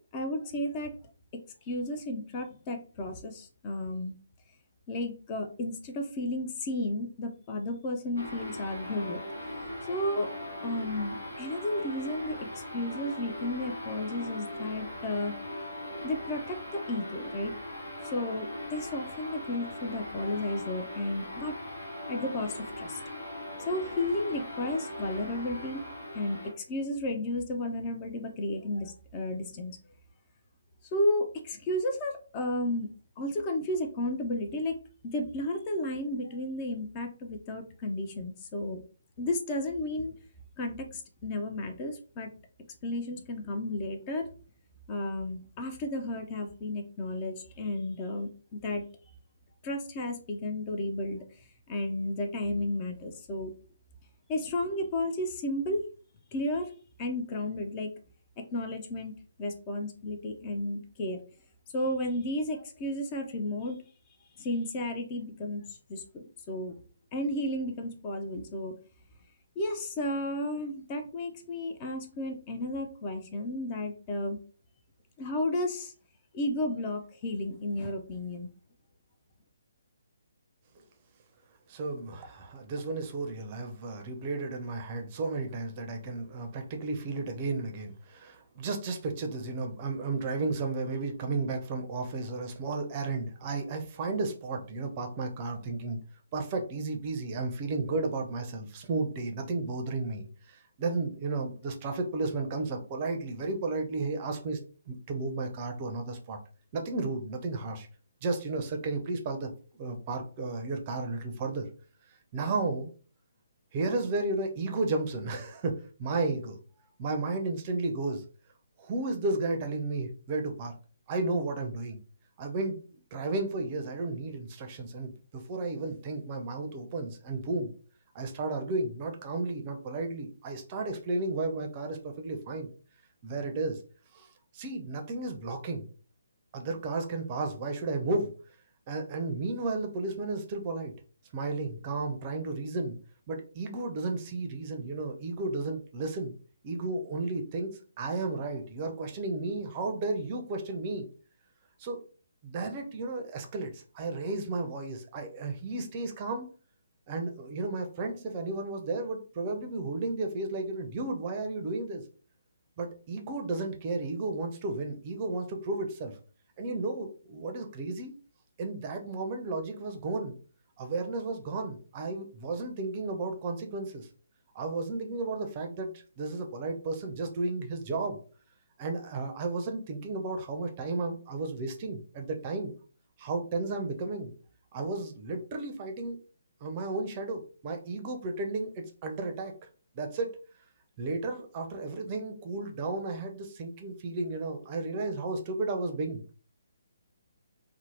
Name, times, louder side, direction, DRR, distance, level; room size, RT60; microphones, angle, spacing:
voice 1, 0.1-0.9 1.3-4.1 4.9-9.2 9.9-10.3 10.6-15.3 16.0-17.5 18.0-21.6 22.1-23.0 23.7-25.8 26.1-29.8 30.9-32.9 33.2-34.8 35.0-38.8 39.2-40.1 40.6-42.3 42.8-44.3 44.9-48.8 49.6-51.2 51.7-53.5 54.3-55.8 56.3-56.7 57.0-57.9 58.4-61.2 61.7-63.8 64.4-66.7 67.1-68.7 69.6-74.4 75.2-75.9 76.3-78.5, left 1 dB, 25° left, 4 dB, 0.5 m, -33 dB
sound 1, 8.2-26.5, left 1 dB, 80° left, 1.1 m, -40 dB
voice 2, 81.7-96.0 96.3-104.6 104.9-106.4 106.7-107.9 108.2-109.5 109.8-111.7 112.3-112.9 113.7-116.6 117.0-118.2 118.8-120.7 121.1-122.0 122.4-122.8 123.1-127.7 128.1-132.7 133.2-133.8 134.1-134.3 134.5-135.9 136.5-138.3 138.9-140.9 141.3-143.0 143.3-146.3 146.6-147.7 148.0-151.1 151.8-152.0 152.4-156.5 157.1-162.0 162.8-166.1 166.6-168.1 168.6-170.4 170.8-174.1 174.5-178.2 178.8-182.7 183.2-184.3 184.7-186.2 186.6-189.5 189.9-190.4 191.0-196.2, right 3 dB, 30° right, 4 dB, 0.5 m, -33 dB
2.7 x 2.0 x 3.2 m, 0.39 s
figure-of-eight pair, 140°, 0 cm